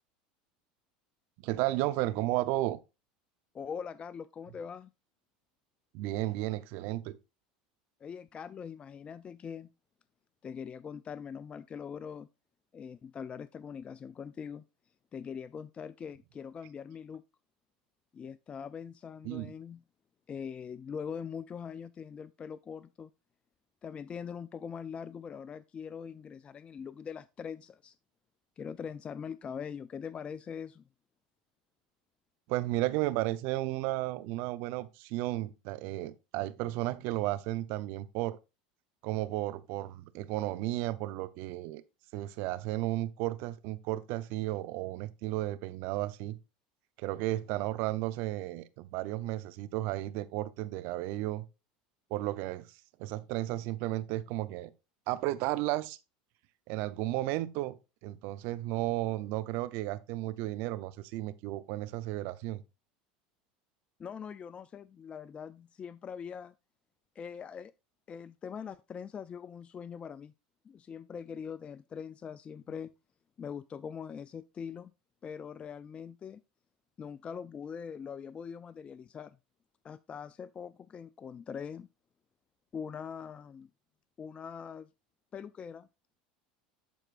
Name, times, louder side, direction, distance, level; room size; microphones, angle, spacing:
voice 1, 1.4-2.8 5.9-7.2 19.2-19.5 32.5-38.4 39.0-41.8 42.1-46.4 47.0-51.4 52.1-52.7 53.0-54.7 55.1-56.0 56.7-57.8 58.0-62.6, right 16 dB, 65° right, 0.6 m, -33 dB
voice 2, 3.5-4.9 8.0-9.7 10.4-12.3 12.7-14.6 15.1-17.2 18.1-19.8 20.3-23.1 23.8-28.0 28.6-30.9 64.0-66.5 67.2-67.7 68.1-70.3 70.6-72.9 73.4-74.9 75.2-76.4 77.0-79.4 79.8-81.9 82.7-83.7 84.2-84.9 85.3-85.9, left 7 dB, 30° left, 0.3 m, -42 dB
12.5 x 4.5 x 2.5 m
hypercardioid pair, 90°, 4 cm